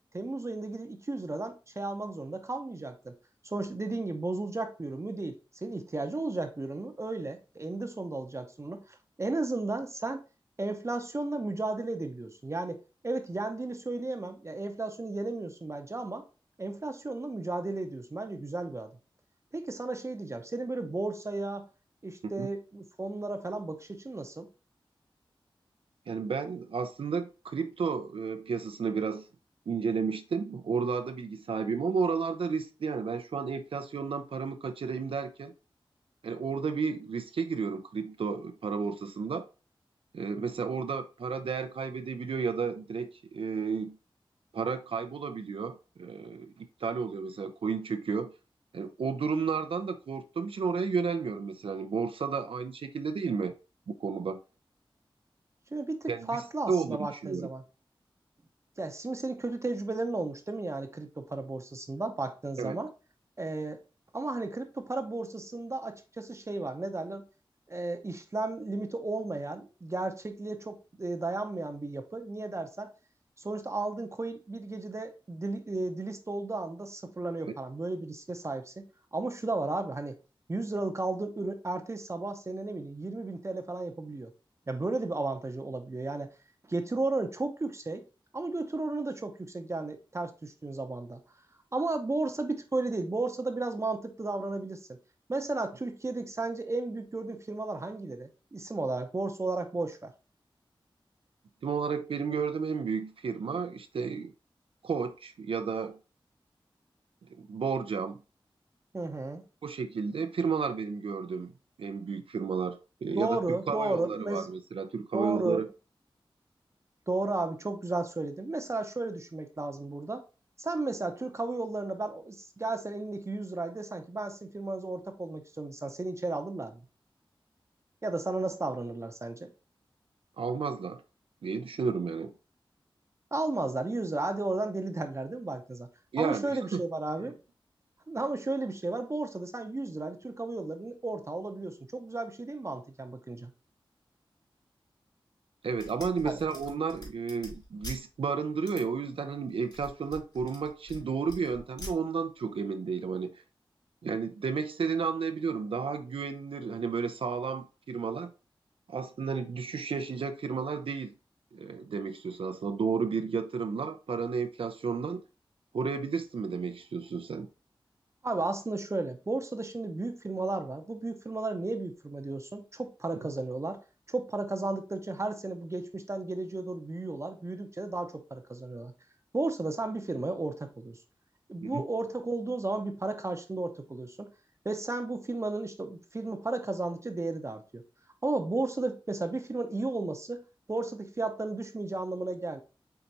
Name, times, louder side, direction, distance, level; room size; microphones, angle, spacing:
voice 1, 0.1-3.1 3.4-10.2 10.6-16.2 16.6-18.9 19.5-21.7 22.0-24.5 55.7-57.6 58.8-62.9 63.4-63.8 64.1-67.2 67.7-72.9 73.4-80.2 80.5-84.3 84.7-86.3 86.7-88.0 88.3-91.2 91.7-95.0 95.3-100.1 108.9-109.4 113.1-114.5 115.1-115.6 117.1-120.2 120.6-126.8 128.0-129.5 133.3-135.9 136.2-137.4 138.1-143.5 146.2-146.4 168.2-173.8 174.1-178.9 179.3-181.0 181.5-184.3 184.6-187.8 188.2-190.4 190.7-192.6, right 2 dB, 30° right, 0.6 m, -34 dB
voice 2, 26.1-29.3 29.7-35.5 36.2-39.5 40.1-44.0 44.5-48.3 48.7-53.5 53.9-54.4 56.1-57.5 62.6-62.8 77.5-77.6 101.6-104.3 104.8-106.0 107.4-108.2 109.6-111.5 111.8-115.7 130.4-131.0 131.4-132.3 136.1-136.8 145.6-153.3 154.0-158.3 158.9-161.1 161.5-165.2 165.7-167.5 181.6-181.8, right 5 dB, 80° right, 0.4 m, -32 dB
sound 1, 145.8-148.0 148.7-148.8 149.5-151.0 151.3-151.9, left 1 dB, 50° left, 2.7 m, -44 dB
4.6 x 3.9 x 2.6 m
wide cardioid pair, 100°, 9 cm